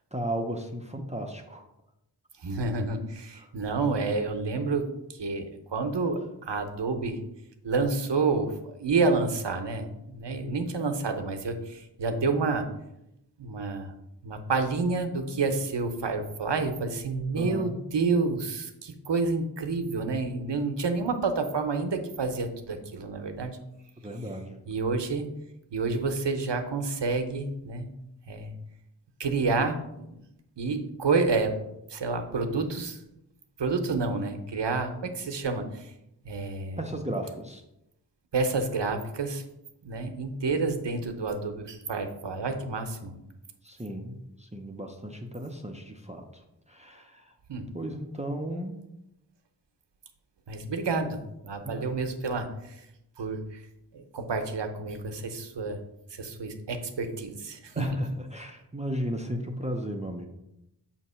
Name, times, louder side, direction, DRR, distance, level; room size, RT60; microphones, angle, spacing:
voice 1, 0.0-1.7 17.3-17.7 24.0-24.6 36.8-37.6 43.6-47.3 47.7-48.8 51.6-52.0 57.8-60.3, equal, 15° right, 3 dB, 0.6 m, -35 dB
voice 2, 2.4-7.2 7.6-12.7 13.4-13.9 14.2-23.6 24.7-25.3 25.7-27.9 28.3-28.5 29.2-30.2 30.6-31.5 31.9-33.0 33.6-35.9 36.2-36.8 38.3-39.4 39.8-43.1 47.5-47.7 50.5-52.9 53.2-53.6 53.9-55.8 56.1-57.9, right 3 dB, 80° right, 6 dB, 0.8 m, -29 dB
7.2 x 2.9 x 5.5 m, 0.85 s
wide cardioid pair, 70°, 42 cm